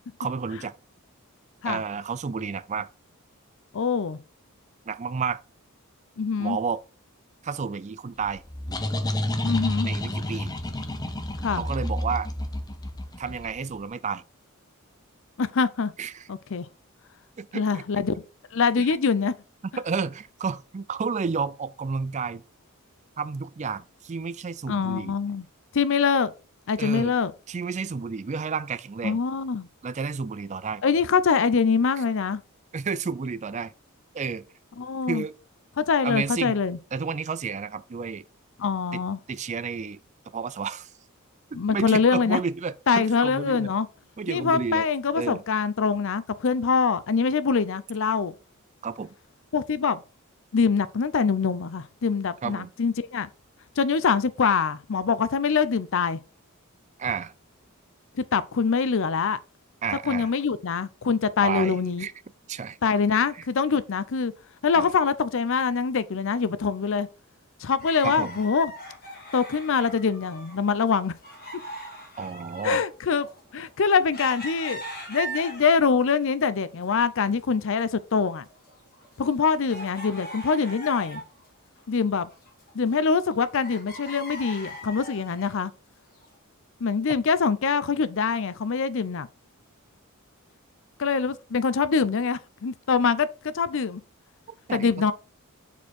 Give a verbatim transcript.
เขาเป็นคนรู้จัก คเอ่่ะ อ เขาสูบบุหรี่หนักมาก โอ้! หนักมาก อือฮึ ๆ หมอบอก "ถ้าสูบอย่างงี้คุณตาย" อือฮึ ในอีกไม่กี่ปี ค่เขาะ ก็เลยบอกว่า "ทำยังไงให้สูบแล้วไม่ตาย?" โอเค แล แลดู แลดูยืดหยุ่นนะ เออ เขา เขาเลยยอมออกกำลังกาย ทำทุกอย่างที่ไม่ใช่สูอ๋อ บบุหรี่ ที่ไม่เลิก อาจเออ จะไม่เลิก ที่ไม่ใช่สูบบุหรี่ เพื่อให้ร่างกายแข็งแรอ๋อ ง แล้วจะได้สูบบุหรี่ต่อได้ เอ๊ย นี่เข้าใจไอเดียนี้มากเลยนะ สูบบุหรี่ต่อได้ เออ เออ คือ เข้าใจเลย Amazing ๆ เลย แต่ทุกวันนี้เขาเสียนะครับ ด้วย อ๋ติด อ ติดเชื้อในกระเพาะปัสสาวะ มันคนละเรื่องเลยนะ แต่อีกคนละเรื่องอื่นเนาะ ไม่เกี่ยนี่ วกับเพราะบุหรี่เลย แป้งเองก็เปออ ระสบการณ์ตรงนะกับเพื่อนพ่อ อันนี้ไม่ใช่บุหรี่นะ คือเหล้า ครับผม พวกที่แบบดื่มหนักตั้งแต่หนุ่ม ๆ อะค่ะ ดื่มแบบหนักครับผม จริง ๆ อะ จนอายุ สามสิบ กว่า หมอบอกว่า "ถ้าไม่เลิกดื่มตาย" อา คือตับคุณไม่เหลือแล้ว อถ้าคุณา ๆ ยังไม่หยุดนะ คุณจะตายตาย เร็ว ๆ นี้ ใช่ ตายเลยนะ คือต้องหยุดนะ คือ แล้วเราก็ฟังแล้วตกใจมากนะ ยังเด็กอยู่เลยนะ อยู่ประถมอยู่เลย ช็อกไปเลยว่ครับา ผม โอ้โฮ! โตขึ้นมาเราจะดื่มอย่างระมัดระวัง อ๋อ คือ คือเลยเป็นการที่ได้ ได้ ได้รู้เรื่องนี้ตั้งแต่เด็กไงว่า การที่คุณใช้อะไรสุดโต่งอะ เพราะคุณพ่อดื่มไง ดื่มแต่คุณพ่อดื่มนิดหน่อย ดื่มแบบ ดื่มให้รู้สึกว่าการดื่มไม่ใช่เรื่องไม่ดีอะ ความรู้สึกอย่างนั้นนะคะ เหมือนดื่มแก้ว สอง แก้วเขาหยุดได้ไง เขาไม่ได้ดื่มหนัก ก็เลยรู้ เป็นคนชอบดื่มด้วยไง โตมาก็ ก็ชอบดื่ม แต่ดื่มน้อย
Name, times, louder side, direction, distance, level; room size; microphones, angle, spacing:
voice 1, 0.2-0.7 1.6-2.9 4.8-5.4 6.4-6.8 7.4-8.4 9.8-10.5 11.5-12.3 13.2-14.2 16.0-16.2 17.4-17.8 18.8-19.0 19.8-22.4 23.2-25.1 26.8-27.1 27.5-29.2 29.8-30.8 32.7-33.7 34.1-34.5 35.1-35.4 36.0-36.6 36.9-38.2 38.9-39.0 39.3-40.0 40.3-40.9 41.5-43.7 44.2-44.9 45.1-45.4 48.8-49.1 52.4-52.7 57.0-57.3 59.8-60.3 61.4-62.1 62.5-62.8 63.3-63.4 64.7-64.9 68.0-68.4 72.2-72.8 94.7-95.1, right 5 dB, 30° right, 0.4 m, -31 dB
voice 2, 3.7-4.2 6.2-6.6 9.4-9.9 11.4-11.6 15.4-15.9 16.3-16.7 17.5-18.2 18.5-19.4 24.7-25.4 25.7-26.3 26.7-27.3 29.0-29.7 30.8-32.4 34.8-35.2 35.8-36.8 38.6-39.2 41.5-42.4 42.9-43.9 44.3-48.3 49.5-50.0 50.5-53.3 53.8-56.2 58.2-59.4 60.0-62.1 62.8-64.3 64.6-67.1 67.6-68.7 69.3-71.1 72.6-74.8 75.1-78.4 79.2-81.2 81.9-82.3 82.7-85.7 86.8-89.3 91.0-94.0 94.7-95.1, left 5 dB, 60° left, 0.5 m, -24 dB
sound 1, 8.2-13.7, left 1 dB, 15° left, 0.7 m, -30 dB
sound 2, 67.8-70.6 70.8-75.9 76.4-77.3 77.5-77.6 78.2-81.5 81.8-83.3 83.6-85.6 86.2-86.3, right 1 dB, 40° left, 3.1 m, -40 dB
7.1 x 4.4 x 4.3 m
head